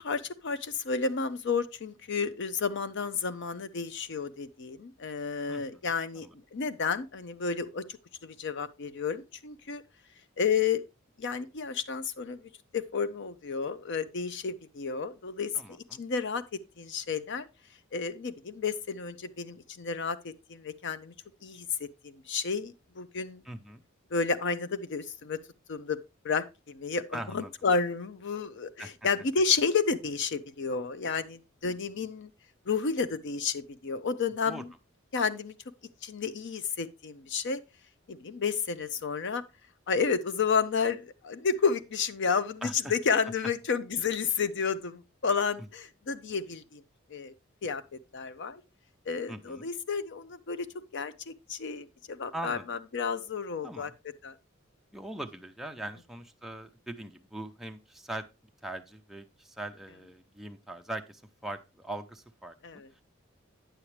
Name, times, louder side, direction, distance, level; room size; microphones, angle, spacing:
voice 1, 0.0-7.8 8.2-9.8 10.4-10.8 11.2-12.4 12.7-17.5 17.9-21.1 21.4-23.4 24.1-25.4 25.7-26.0 26.2-32.3 32.7-34.7 35.1-35.6 36.0-37.6 38.1-39.4 39.9-46.8 47.1-47.3 47.6-48.6 49.1-50.7 50.9-53.9 54.2-54.3 62.6-62.9, left 5 dB, 60° left, 0.6 m, -31 dB
voice 2, 15.5-16.0 23.4-23.8 27.1-27.5 28.8-28.9 34.5-34.6 42.6-42.9 49.3-49.7 52.3-52.7 53.6-53.9 54.9-58.3 58.6-62.6, right 1 dB, ahead, 0.6 m, -41 dB
9.0 x 7.2 x 3.2 m
head